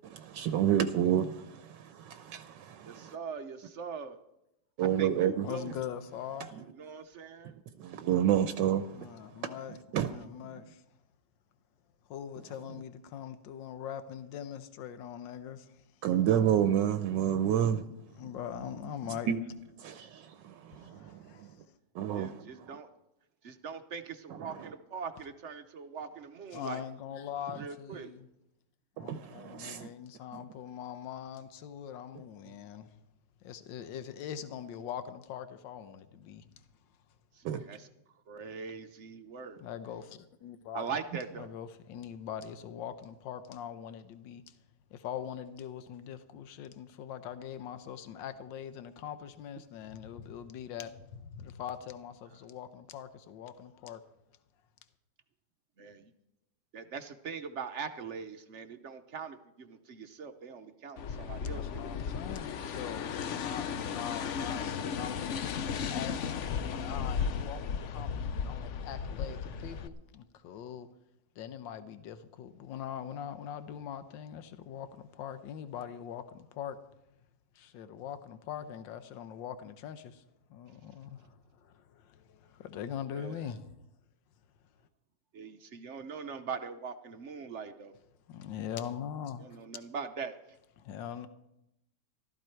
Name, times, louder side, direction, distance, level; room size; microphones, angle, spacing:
voice 1, 0.1-3.2 4.8-5.5 7.8-9.1 9.4-10.3 16.0-17.9 19.3-19.4 19.8-21.5 21.9-22.8 24.4-24.7 29.0-29.9 30.3-30.4 37.4-37.7, right 10 dB, 75° right, 1.3 m, -30 dB
voice 2, 2.8-4.2 5.0-5.7 6.8-7.5 22.1-22.9 23.4-26.8 27.5-28.1 37.3-37.9 38.3-39.6 40.7-41.5 55.8-56.1 56.7-62.2 83.1-83.4 85.3-87.9 89.4-90.4, right 6 dB, 55° right, 0.8 m, -42 dB
voice 3, 5.4-6.6 8.9-10.8 12.1-15.8 18.2-19.3 20.7-21.6 26.5-28.3 29.0-32.9 33.4-36.5 39.6-40.9 41.4-44.5 44.9-54.0 61.4-65.5 65.9-70.9 71.4-76.8 77.5-80.2 80.5-83.7 88.3-89.5 90.8-91.3, left 9 dB, 85° left, 1.5 m, -42 dB
sound 1, 61.0-69.9, left 6 dB, 65° left, 0.7 m, -35 dB
15.0 x 13.5 x 4.5 m
omnidirectional pair, 2.0 m